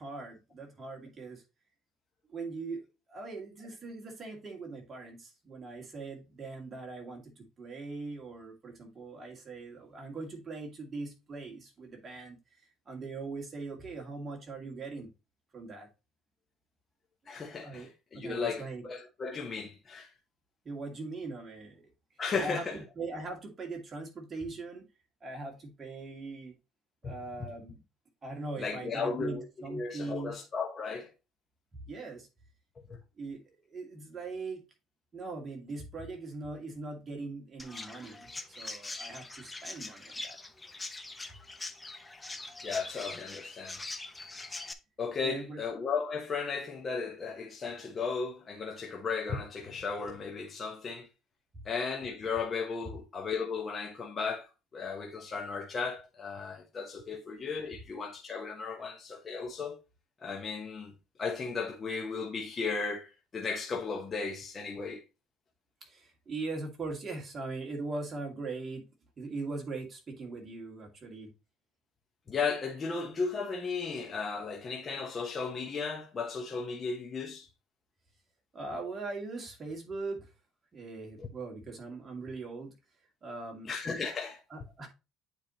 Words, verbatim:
hard. That's hard because when you, I mean, it's, just, it's the same thing with my parents. When I said them that I wanted to play, or for example, I say I'm going to play to this place with the band, and they always say, "Okay, how much are you getting from that?" I, and I You're was like, like, what, what you mean? "Eh, what do you mean? I mean, I have to pay. I have to pay the transportation. I have to pay. Um, I don't know if Like I the gotta bring audio engineers and all that something. stuff, right? Yes, it, it's like no. I mean, this project is not is not getting any money, so I have to spend money on that. Yeah, totally understand. Okay, And uh, well, my friend, I think that it, uh, it's time to go. I'm gonna take a break. I'm gonna take a shower. Maybe it's something. And if you're available, available when I come back, uh, we can start another chat. Uh, if that's okay for you. If you want to chat with another one, it's okay also. I mean, I think that we will be here the next couple of days anyway. yes, of course, yes. I mean, it was a great. It, it was great speaking with you. Actually, Yeah, uh, you know, do you have any uh, like any kind of social media? What social media you use? uh, well, I use Facebook. Uh, well, because I'm I'm really old. Um,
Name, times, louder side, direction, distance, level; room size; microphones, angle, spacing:
voice 1, 0.0-1.4 2.3-12.4 12.9-15.1 15.5-15.9 17.6-18.9 20.6-21.9 22.4-24.8 25.2-26.5 27.0-27.8 28.2-30.4 31.7-32.3 33.2-33.4 33.7-34.6 35.1-40.4 45.2-45.6 51.5-51.6 65.8-68.8 69.2-71.3 78.5-80.3 80.7-82.7 83.2-83.7 84.5-84.9, right 3 dB, 30° right, 2.3 m, -41 dB
voice 2, 17.3-20.1 22.2-22.8 27.0-27.1 28.6-29.4 29.7-31.1 32.9-33.0 42.6-43.8 45.0-51.1 51.6-59.8 60.2-60.9 61.2-65.0 72.3-77.5 83.6-84.4, left 5 dB, 30° left, 1.1 m, -35 dB
Chirp tweet, 37.6-44.7, left 2 dB, 15° left, 0.7 m, -43 dB
8.7 x 4.7 x 3.0 m
cardioid pair, 125°, 0 cm